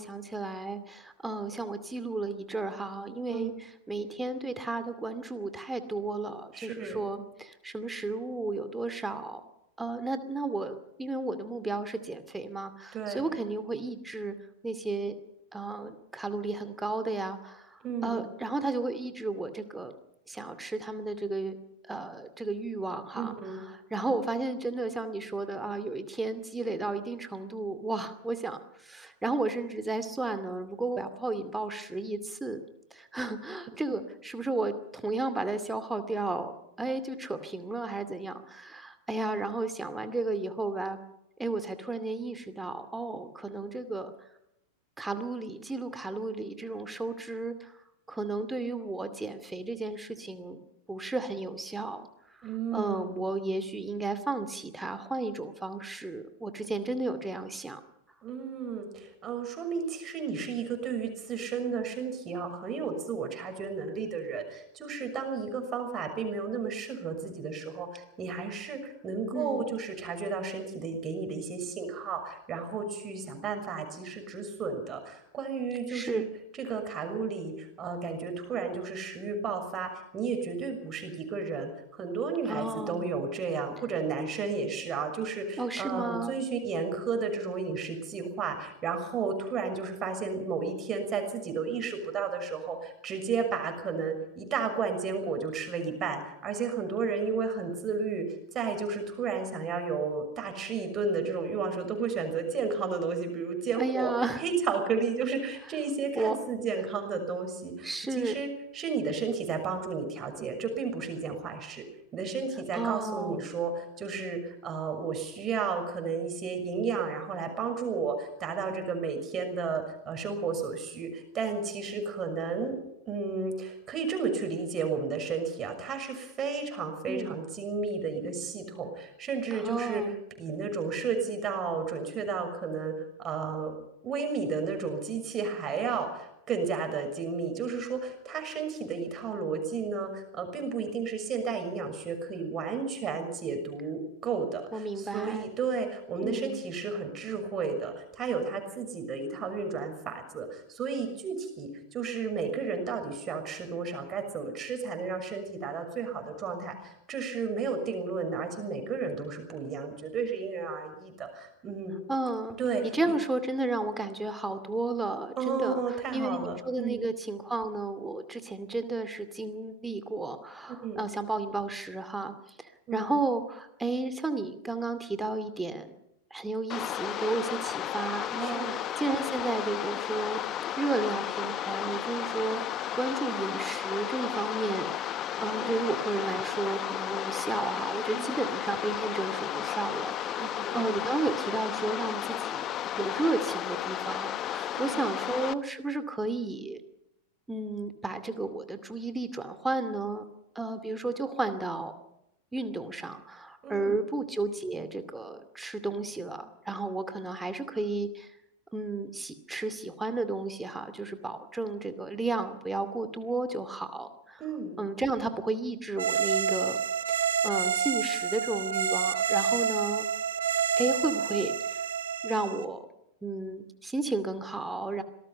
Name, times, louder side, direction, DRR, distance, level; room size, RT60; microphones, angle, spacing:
voice 1, 0.0-9.4 9.8-14.3 14.6-15.1 15.5-20.0 20.3-21.6 21.8-32.6 32.9-36.5 36.8-41.0 41.4-44.1 45.0-47.7 48.1-50.6 50.9-52.0 52.4-57.8 69.3-69.6 75.9-76.2 82.5-83.0 85.6-86.3 103.8-104.4 106.2-106.4 107.8-108.4 112.7-113.4 127.1-127.4 129.5-130.2 144.7-145.5 146.2-146.6 162.1-162.6 162.9-172.3 172.6-175.9 176.3-180.4 180.8-196.8 197.5-200.3 200.5-201.9 202.5-208.3 208.7-214.4 214.8-216.8 217.1-220.1 220.8-221.8 222.2-222.9 223.2-225.0, right 3 dB, 10° right, 9 dB, 2.4 m, -33 dB
voice 2, 3.3-3.6 6.5-7.0 12.9-13.3 17.8-18.2 23.1-23.6 52.4-53.2 58.2-76.3 76.5-98.2 98.5-104.1 104.4-111.8 112.1-122.8 123.1-130.0 130.4-132.9 133.2-133.7 134.0-161.9 162.6-163.2 165.4-167.0 170.8-171.0 172.9-173.1 178.4-178.8 185.6-185.8 188.1-188.4 190.4-190.8 194.7-195.0 203.6-203.9 214.4-214.8, right 5 dB, 25° right, 5 dB, 6.3 m, -33 dB
sound 1, 176.7-195.5, left 11 dB, 30° left, 1.0 m, -33 dB
sound 2, 216.0-222.6, right 7 dB, 65° right, 1.3 m, -28 dB
26.0 x 18.5 x 5.7 m, 0.83 s
figure-of-eight pair, 90°, 0 cm